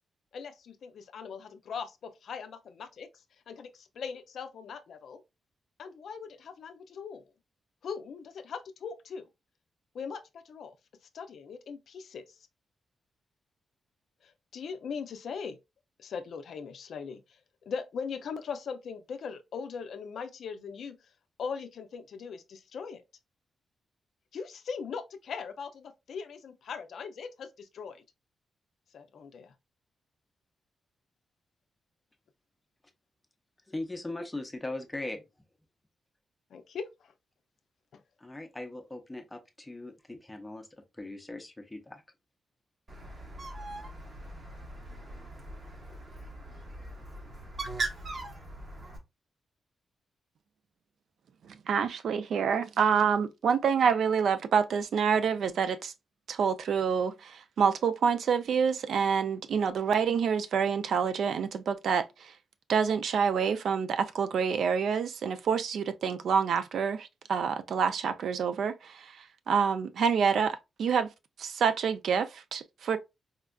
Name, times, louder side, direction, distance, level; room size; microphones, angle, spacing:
voice 1, 0.3-3.1 3.5-5.2 5.8-7.2 7.8-9.3 9.9-10.7 11.1-12.2 14.2-15.6 16.0-17.2 17.7-21.0 21.4-23.0 24.3-28.0 28.9-29.5 36.5-37.1 37.9-38.0, left 6 dB, 70° left, 0.4 m, -40 dB
voice 2, 33.7-35.2 38.2-42.0, left 2 dB, 10° left, 0.6 m, -39 dB
Bird, 42.9-49.0, right 2 dB, 35° right, 0.9 m, -40 dB
voice 3, 51.7-55.9 56.3-62.3 62.7-71.1 71.4-73.0, right 6 dB, 70° right, 0.3 m, -27 dB
4.2 x 2.4 x 2.2 m
wide cardioid pair, 145°, 0 cm